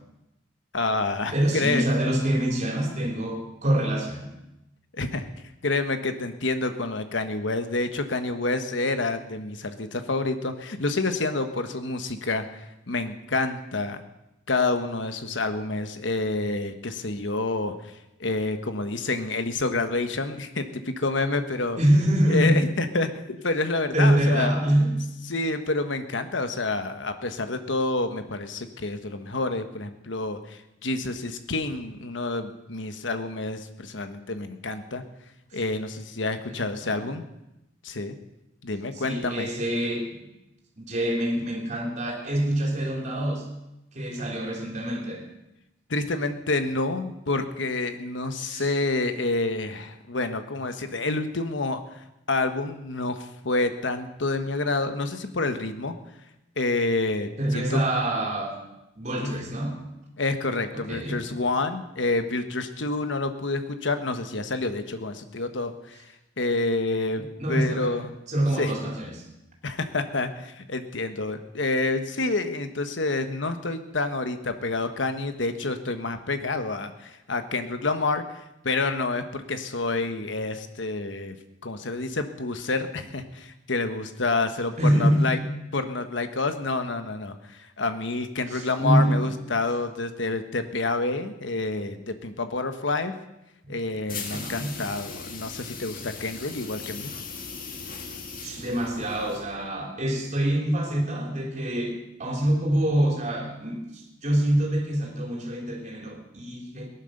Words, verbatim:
Ah, Pero sí, o sea, de cree, los que mencionas tengo correlación. créeme que te entiendo con lo de Kanye West. De hecho, Kanye West era de mis artistas favoritos. Lo sigue siendo por su música. Me encanta cada uno de sus álbumes. Eh, qué sé yo, eh, como dicen, él hizo Graduation, típico meme, pero, eh, pero es la Es verdad. O sea, real. sí, pero me encanta. O sea, a pesar de todo, me parece que es de los mejores. Por ejemplo, Jesus is King, uno de mis álbumes personalmente me encanta. Eh, no sé si has escuchado ese álbum. Sí. Dime, Sí, cuéntame. ese Ye me, me encanta. ¿Escuchaste Donda dos que salió recientemente? Tristemente no, porque no sé, eh, bueno, cómo decirte, el último álbum no fue tanto de mi agrado. No sé si por el ritmo. eh, Pertenece siento a Vultures, ¿no? Es correcto, Ok. Builders uno, eh, Builders dos no lo pude escuchar, no sé si ya salió, de hecho con eso te digo todo. Eh, No, pues ok. pero Solo como dos sí, canciones. entiendo. Eh, sí, entonces no estoy tan ahorita pegado a Kanye, de hecho estoy más pegado a, a Kendrick Lamar, pero no es porque soy, este, como se le dice, puser, que le gusta hacerlo por Not Like, por Not Like Us, no, no, no, no. A mí Kendrick Lamar me ha gustado desde T P A B, eh, de Pimp a Butterfly, eh, me ha encantado. No sé si te gusta Kendrick igual que a mí. Demasiado, o sea, estoy en mi faceta de que aún sigo como, o sea, mm, yo siento de que salto mucho de intergénero y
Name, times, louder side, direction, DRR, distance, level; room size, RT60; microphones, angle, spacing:
voice 1, 0.7-1.9 4.9-5.3 5.6-14.0 14.5-21.8 22.3-24.5 25.3-35.0 35.5-37.2 37.8-38.1 38.6-39.5 45.9-55.9 56.6-57.8 59.2-59.6 60.2-66.0 66.4-68.1 68.6-68.7 69.6-81.4 81.6-85.4 85.7-93.1 93.7-97.1, left 3 dB, 70° left, 8 dB, 1.3 m, -28 dB
voice 2, 1.3-4.3 21.8-22.6 23.9-25.0 35.5-35.6 36.6-37.1 39.0-40.2 40.8-43.5 43.9-45.2 48.4-48.7 57.4-58.6 58.9-59.8 60.7-61.2 67.2-68.0 68.3-69.2 84.8-85.4 88.5-89.3 93.6-93.8 94.3-94.8 97.9-98.0 98.4-106.9, right 1 dB, 40° right, 0 dB, 3.9 m, -25 dB
sound 1, 94.1-99.7, left 4 dB, 50° left, 1.9 m, -38 dB
18.0 x 11.0 x 6.6 m, 0.91 s
head